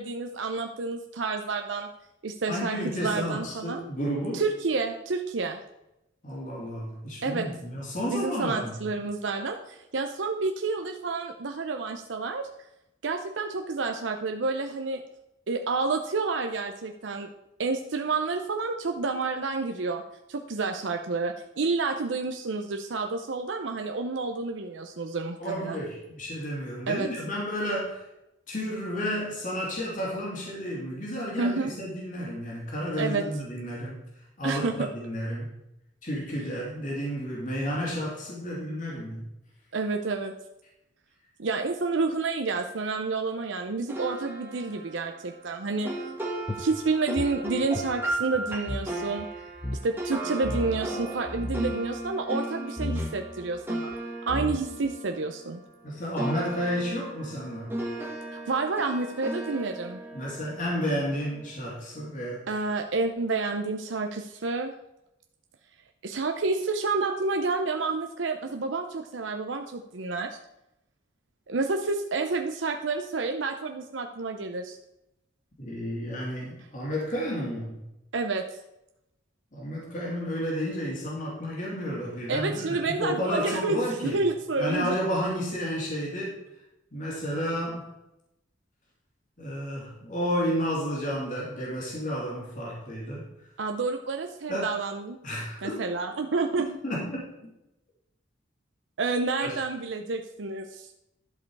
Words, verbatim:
Söylediğiniz, anlattığınız tarzlardan, işte Hangi şarkıcılardan falan. Grubu? Türkiye, Türkiye. Allah Allah. Hiç evet. Ya, son bizim sanatçılarımızlardan. Ya son bir iki yıldır falan daha rövanştalar. Gerçekten çok güzel şarkıları. Böyle hani e, ağlatıyorlar gerçekten. Enstrümanları falan çok damardan giriyor. Çok güzel şarkıları. İlla ki duymuşsunuzdur sağda solda ama hani onun olduğunu bilmiyorsunuzdur muhtemelen. Olabilir. Bir şey demiyorum. Evet. Ben böyle tür ve sanatçıya takılan bir şey değil bu. Güzel geldiyse dinlerim yani. Karadeniz'de evet. de dinlerim. Avrupa dinlerim. Türküde dediğim gibi meyhane şarkısı da dinlerim. Evet evet. Ya insanın ruhuna iyi gelsin. Önemli olan o yani. Müzik ortak bir dil gibi gerçekten. Hani hiç bilmediğin dilin şarkısını da dinliyorsun. İşte Türkçe de dinliyorsun, farklı bir dilde dinliyorsun ama ortak bir şey hissettiriyor sana. Aynı hissi hissediyorsun. Mesela Ahmet Kaya hiç yok mu sende? Var var, Ahmet Kaya'da dinlerim. Mesela en beğendiğin şarkısı ve... Ee, en beğendiğim şarkısı... Şarkı ismi şu anda aklıma gelmiyor ama Ahmet Kaya... Mesela babam çok sever, babam çok dinler. Mesela siz en sevdiğiniz şarkılarını söyleyin, belki oradan ismi aklıma gelir. Ee, yani Ahmet Kaya'nın mı? Evet. Ahmet Kaya'nın öyle deyince insanın aklına gelmiyor da. Evet, yani, şimdi benim de aklıma gelmiyor. Yani acaba hangisi en şeydi? Mesela... E, Oy Nazlıcan demesi bir adamın farklıydı. Aa, Doruklara sevdalandım mesela. ee, nereden bileceksiniz?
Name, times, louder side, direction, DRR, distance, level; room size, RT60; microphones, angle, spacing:
voice 1, 0.0-1.9 2.2-3.8 4.3-5.6 7.2-7.5 8.0-12.5 13.0-15.0 15.5-17.3 17.6-20.0 20.3-25.8 26.9-27.1 31.4-31.7 33.0-33.2 34.4-34.9 39.7-40.3 41.4-45.9 46.6-49.3 49.8-53.9 54.3-55.6 58.3-60.0 62.5-64.7 66.0-70.4 71.5-74.8 78.1-78.6 82.3-85.0 93.6-95.2 95.6-96.7 99.0-100.9, right 3 dB, 80° right, 4 dB, 0.7 m, -29 dB
voice 2, 2.5-4.4 6.2-8.8 25.4-28.0 28.5-34.0 34.4-35.5 36.0-39.3 55.8-57.8 60.1-62.6 75.6-77.8 79.5-84.2 84.6-86.4 86.9-87.9 89.4-93.3 94.5-94.8 95.2-95.8 96.6-97.2 99.4-99.5, equal, 45° left, -4 dB, 2.7 m, -31 dB
sound 1, 43.9-55.9 56.2-61.4, right 2 dB, 10° right, 1.8 m, -36 dB
sound 2, 46.5-48.9 49.2-49.3 49.6-49.8 50.4-50.9 51.3-51.8 52.8-53.2 53.9-54.0 54.3-54.9, left 1 dB, 25° left, 0.5 m, -33 dB
12.0 x 5.3 x 4.7 m, 0.88 s
head